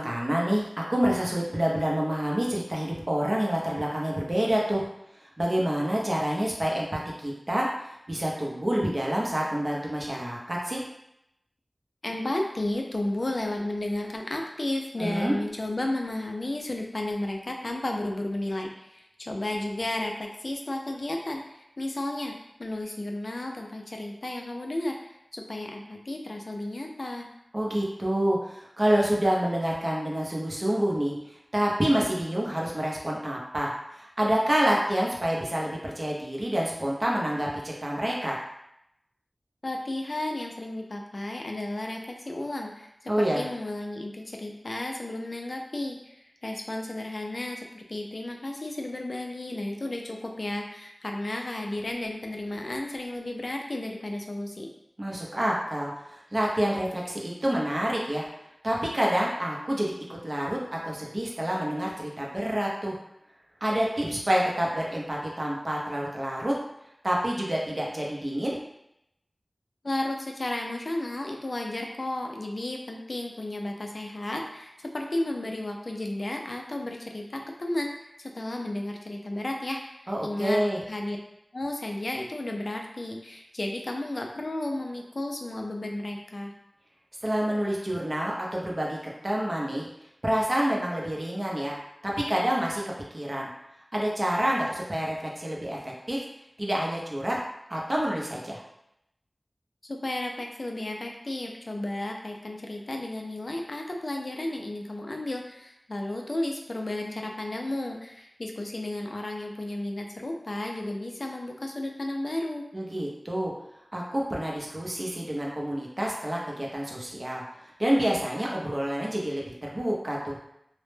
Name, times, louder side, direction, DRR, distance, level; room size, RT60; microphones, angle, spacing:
voice 1, 0.0-4.9 5.2-7.7 8.1-10.8 15.0-15.4 27.5-38.4 43.1-43.4 55.0-58.3 58.6-59.9 60.2-63.0 63.6-66.6 67.0-68.6 80.1-80.8 87.2-89.0 89.2-89.9 90.2-91.8 92.0-92.8 93.1-93.5 93.9-96.2 96.6-97.4 97.7-98.6 112.7-113.5 113.9-117.4 117.8-120.4, right 1 dB, 40° right, -3 dB, 0.5 m, -28 dB
voice 2, 12.0-22.3 22.6-25.0 25.3-27.3 39.6-46.2 46.4-54.7 69.8-77.9 78.2-80.6 80.9-81.2 81.5-86.5 99.8-112.6, left 1 dB, 65° left, 2 dB, 0.3 m, -33 dB
2.0 x 2.0 x 3.1 m, 0.81 s
wide cardioid pair, 60°, 0 cm